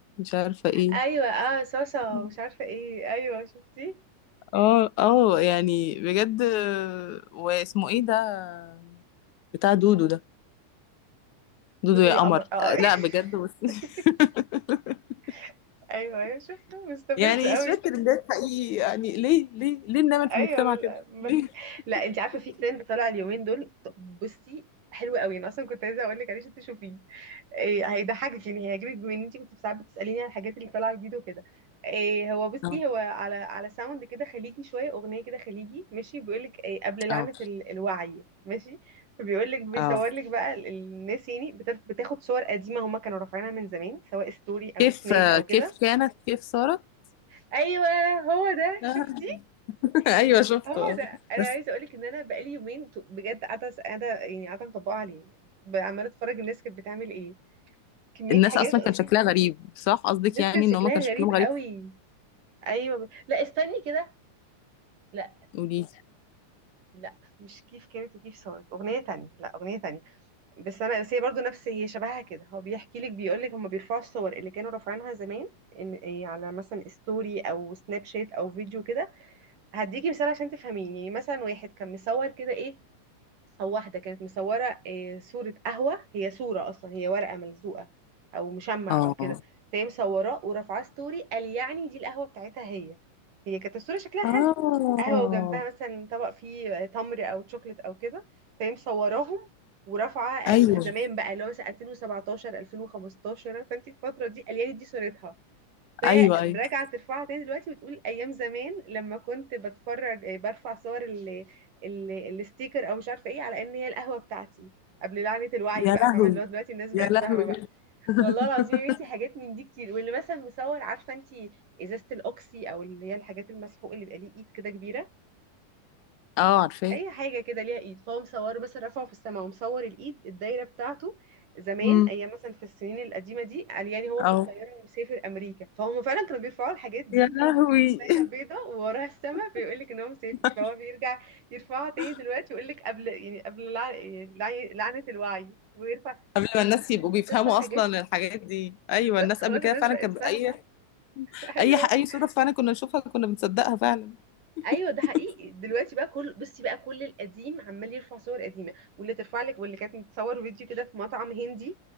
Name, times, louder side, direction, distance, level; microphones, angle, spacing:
voice 1, 0.2-1.0 2.1-2.3 4.5-8.8 9.6-10.2 11.8-15.0 17.2-20.8 21.2-21.5 32.6-32.8 37.1-37.3 39.8-40.0 44.8-46.8 48.8-49.4 49.8-51.0 51.4-51.5 58.3-61.5 65.6-65.9 88.9-89.4 94.2-95.6 100.5-100.9 106.0-106.6 115.8-116.4 116.9-117.7 118.1-118.7 126.4-127.0 131.8-132.1 134.2-134.5 137.1-138.3 140.4-140.5 142.0-142.1 146.4-150.5 151.2-154.2 154.6-154.7, left 15 dB, 75° left, 2.1 m, -24 dB
voice 2, 0.7-3.5 3.8-4.0 11.9-13.2 13.7-14.1 15.3-15.5 15.9-17.8 20.3-24.6 24.9-31.4 31.8-38.8 39.2-45.7 47.3-49.4 50.7-55.3 55.7-57.4 58.2-59.1 60.3-61.9 62.7-64.1 65.1-65.3 66.9-67.1 67.4-70.0 70.6-79.3 79.7-82.8 83.6-87.9 88.3-89.4 89.7-93.0 93.5-94.5 95.0-98.2 98.6-99.5 99.9-105.3 106.0-114.7 115.0-117.6 118.2-121.5 121.8-125.1 126.9-131.2 131.6-137.3 138.0-146.2 146.6-146.8 147.3-147.8 148.9-150.6 151.4-152.2 154.6-161.8, right 4 dB, 90° right, 7.4 m, -32 dB
omnidirectional pair, 3.6 m